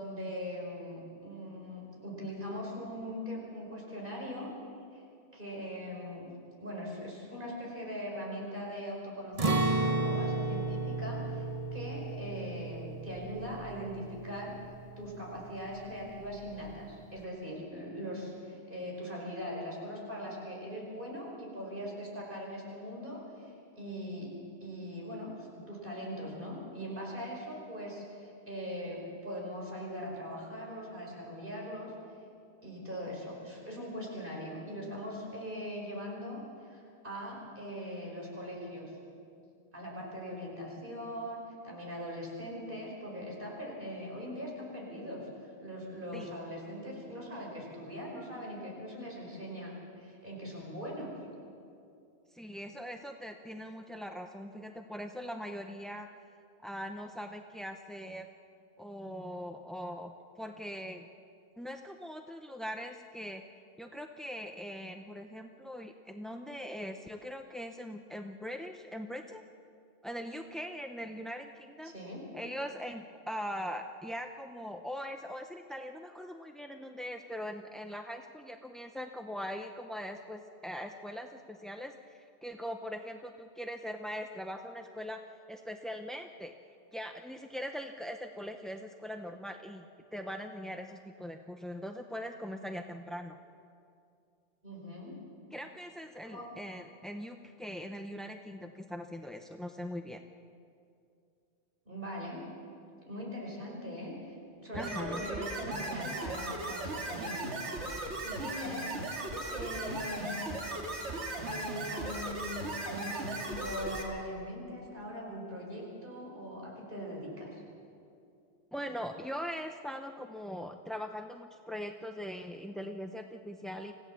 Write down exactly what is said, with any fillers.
donde mm, utilizamos un, que- un cuestionario que, mm, bueno, es, es una especie de herramienta de autoconocimiento con base científica que eh, te ayuda a identificar tus capacidades creativas innatas, es decir, los, eh, tus habilidades, las cosas para las que eres bueno y podrías destacar en este mundo y, y, bueno, tus talentos, ¿no? Y en base a eso, pues eh, podemos ayudar a trabajarlos, a desarrollarlos y todo eso. Es es un cuestionario y lo estamos eh, llevando a eh, los colegios, a la parte de orientación, también a adolescentes, porque están per- eh, hoy en día están perdidos. Los, los Sí, adolescentes no saben qué estudiar, no saben en qué, no se les enseña en qué son buenos. sí, eso, eso te tiene mucha la razón. Fíjate, por eso la mayoría ah, no sabe qué hacer o, o porque no es como otros lugares que yo creo que en, por ejemplo, y- ¿en dónde es? Yo creo que es en, en British, en Britain. En el U K, en el United Kingdom, Sí. ellos en ah, ya como, o es, o es en Italia, no me acuerdo muy bien en dónde es, pero en, en la high school ya comienzan como ahí, como a, después, a escuelas especiales, que como por ejemplo tú quieres ser maestra, vas a una escuela especialmente, ya ni siquiera es el, es el colegio, es escuela normal y te van a enseñar esos tipos de cursos, entonces puedes comenzar ya temprano. Ujú. Creo que ese es el, Jo. en, en U K, en el United Kingdom que están haciendo eso, no sé muy bien. Vale, muy interesante, ¿eh? Sobre todo Ajá. porque yo tengo una hija de seis años también. Entonces, eh, ¿hay algún objetivo laboral en mente hasta ahora? ¿Algún proyecto o a qué te dedicas? Bueno, yo he estado como trabajando en muchos proyectos de inteligencia artificial y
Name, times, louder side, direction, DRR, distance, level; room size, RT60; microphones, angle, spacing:
voice 1, 0.0-4.5 4.9-5.0 5.3-6.3 6.6-11.5 11.7-14.5 15.0-24.3 24.6-31.9 32.6-38.9 39.7-51.1 71.8-72.3 94.6-95.2 96.3-96.5 101.9-102.4 103.0-107.6 107.8-109.0 109.5-110.5 111.4-117.6, equal, 50° right, -2 dB, 5.3 m, -41 dB
Acoustic guitar, 9.4-15.3 15.6-15.8 16.2-16.7, right 2 dB, 35° right, 1.1 m, -33 dB
voice 2, 52.3-56.1 56.6-58.3 58.8-61.1 61.6-63.4 63.8-69.4 70.0-71.9 72.3-85.2 85.5-86.5 86.9-93.4 95.5-100.2 104.7-105.3 118.7-123.9, equal, ahead, 5 dB, 0.4 m, -41 dB
sound 1, 104.7-114.0, right 2 dB, 75° right, 2.6 m, -37 dB
26.0 x 16.0 x 7.0 m, 2.5 s
omnidirectional pair, 1.2 m